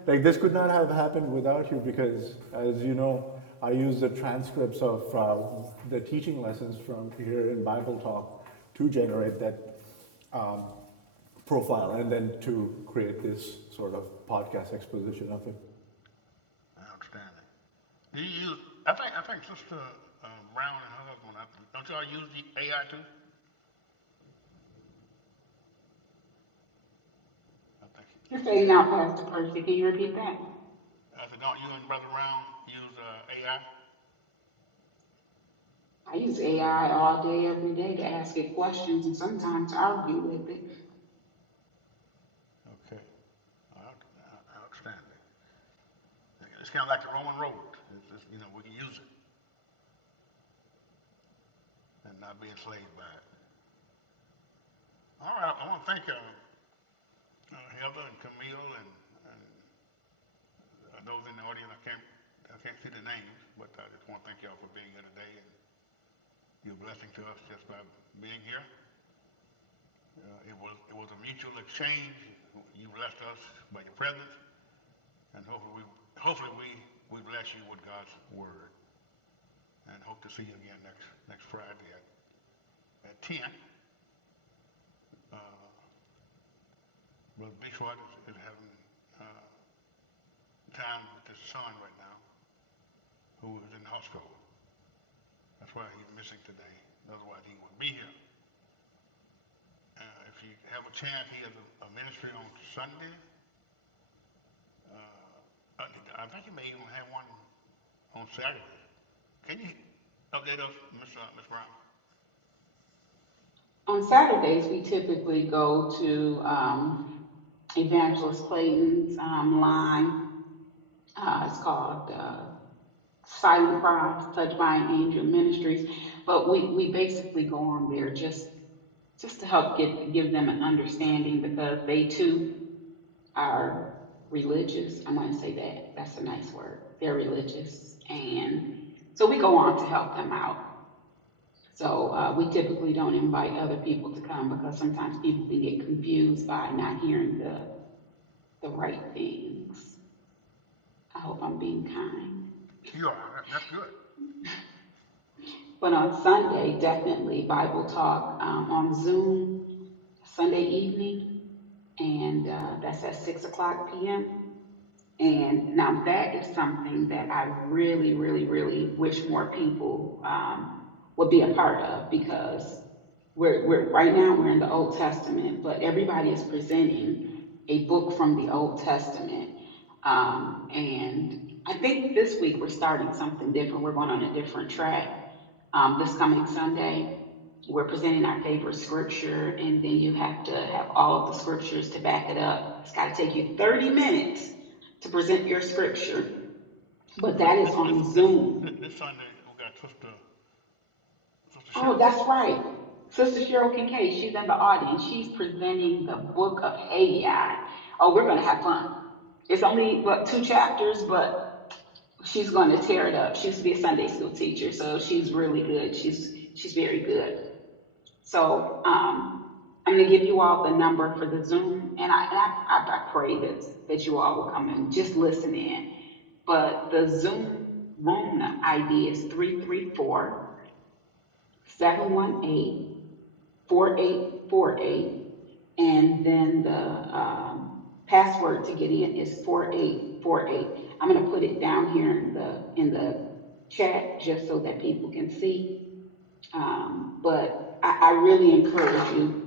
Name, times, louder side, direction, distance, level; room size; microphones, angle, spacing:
voice 1, 0.0-3.3 3.6-8.3 8.8-9.6 10.3-10.7 11.5-15.5, right 4 dB, 85° right, 2.1 m, -28 dB
voice 2, 18.1-18.6 18.9-19.4 19.7-19.9 20.6-21.4 21.8-22.2 22.6-23.0 31.2-32.4 32.7-33.6 44.9-45.0 46.7-47.5 48.8-48.9 52.2-52.8 55.2-56.2 57.8-58.8 61.1-62.0 63.1-63.2 64.1-64.2 66.8-67.3 68.2-68.6 70.6-72.1 72.9-73.3 74.0-74.1 75.5-75.6 76.2-76.7 77.1-77.5 77.9-78.0 78.4-78.5 81.5-81.6 83.3-83.5 87.8-87.9 90.8-91.0 91.5-91.7 93.4-93.6 93.9-94.0 95.8-95.9 97.8-97.9 100.7-101.5 102.0-102.3 102.8-103.1 105.8-105.9 106.2-106.3 106.6-107.2 108.2-108.5 109.5-109.7 110.3-111.6 152.9-153.9 199.0-199.3 199.6-199.7 200.0-200.1 201.7-201.8, equal, 25° left, 1.5 m, -36 dB
voice 3, 28.3-30.4 36.1-40.6 113.9-117.0 117.7-120.2 121.1-122.5 123.3-128.4 129.2-132.4 133.3-133.8 134.3-137.8 138.0-138.6 139.2-140.6 141.8-147.6 148.6-149.6 151.1-152.4 152.8-152.9 153.4-153.7 154.2-154.6 155.4-159.5 160.3-161.3 162.0-164.3 165.2-170.7 171.2-172.6 173.4-177.2 177.7-181.3 181.6-185.1 185.7-187.1 187.6-192.6 192.9-194.5 195.0-196.3 197.1-198.6 201.7-202.6 203.1-208.9 209.5-211.3 211.7-211.8 212.2-217.3 218.3-219.3 219.8-223.6 223.9-226.2 226.5-227.7 228.0-230.3 231.8-232.7 233.7-234.2 234.5-235.1 235.8-237.7 238.1-243.2 243.7-245.6 246.5-247.5 247.8-249.3, right 1 dB, 45° right, 4.9 m, -25 dB
29.5 x 29.0 x 6.9 m
omnidirectional pair, 1.2 m